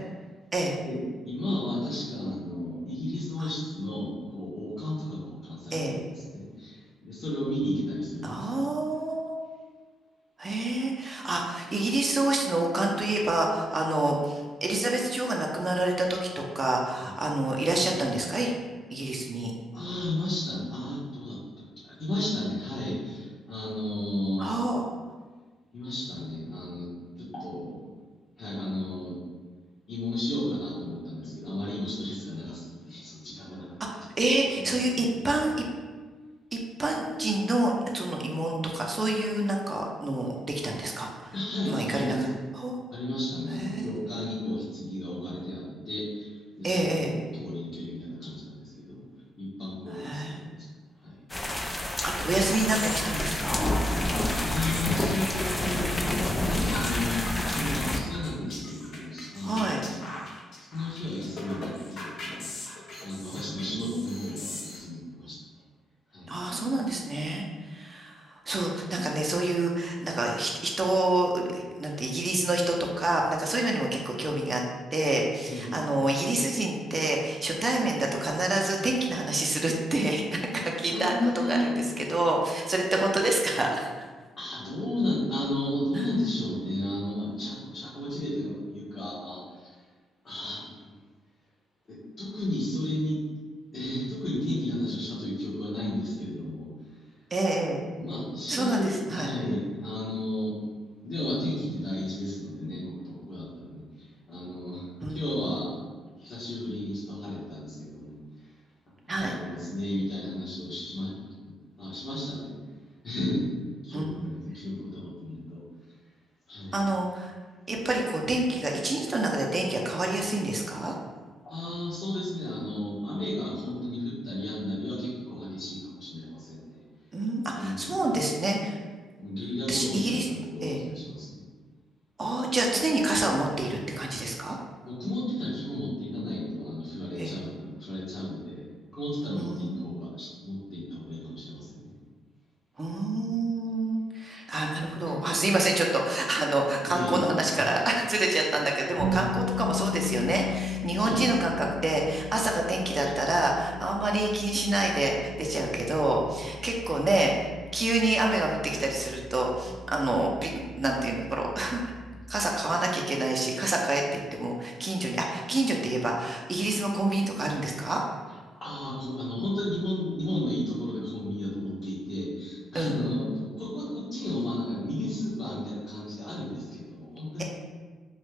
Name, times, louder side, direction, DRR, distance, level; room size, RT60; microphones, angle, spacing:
voice 1, 0.8-6.7 7.0-8.7 16.9-17.1 19.7-21.6 22.0-24.4 25.7-26.9 27.2-27.8 28.4-29.2 29.9-33.6 34.0-34.1 34.5-35.0 41.3-42.3 42.9-46.3 46.6-49.0 49.4-50.7 51.0-51.2 54.2-57.3 57.5-59.9 60.6-62.8 63.0-65.4 66.1-66.3 75.5-75.7 80.9-81.7 84.4-89.7 90.2-90.9 91.9-93.2 93.7-96.7 97.9-100.5 101.0-103.8 104.3-105.8 106.2-108.2 109.1-111.1 111.4-112.5 113.0-113.4 113.8-115.6 116.5-116.7 121.4-126.8 127.4-127.7 129.2-131.5 134.8-138.6 138.9-141.9 145.1-145.3 146.9-147.7 149.0-149.3 151.0-151.6 153.0-153.1 168.5-177.4, left 1 dB, 40° left, -9 dB, 1.4 m, -33 dB
voice 2, 8.2-9.4 10.4-18.5 18.9-19.5 24.4-24.8 34.2-35.6 36.5-41.3 41.7-42.1 42.6-42.8 43.5-44.0 46.6-47.1 49.9-50.4 52.0-53.6 59.4-59.8 63.3-64.0 66.3-67.4 67.7-68.1 68.5-74.6 74.9-81.6 82.0-83.9 97.3-97.8 98.5-99.3 105.0-105.2 109.1-109.3 113.9-114.2 116.7-117.3 117.7-120.9 127.1-128.8 129.7-130.3 130.6-130.8 132.2-134.6 137.2-137.3 139.3-139.8 142.8-157.3 157.7-161.8 162.3-168.0 172.7-173.0 177.4-177.5, right 2 dB, 25° right, 0 dB, 0.6 m, -28 dB
sound 1, 51.3-58.0, left 1 dB, 15° left, 0.4 m, -28 dB
sound 2, 52.4-55.7 56.0-56.2 56.7-56.9 57.2-57.6 57.9-64.8, left 2 dB, 65° left, 0.7 m, -41 dB
sound 3, 149.0-160.8, left 4 dB, 85° right, 0.6 m, -36 dB
3.1 x 2.4 x 3.3 m, 1.4 s
cardioid pair, 90°, 0 cm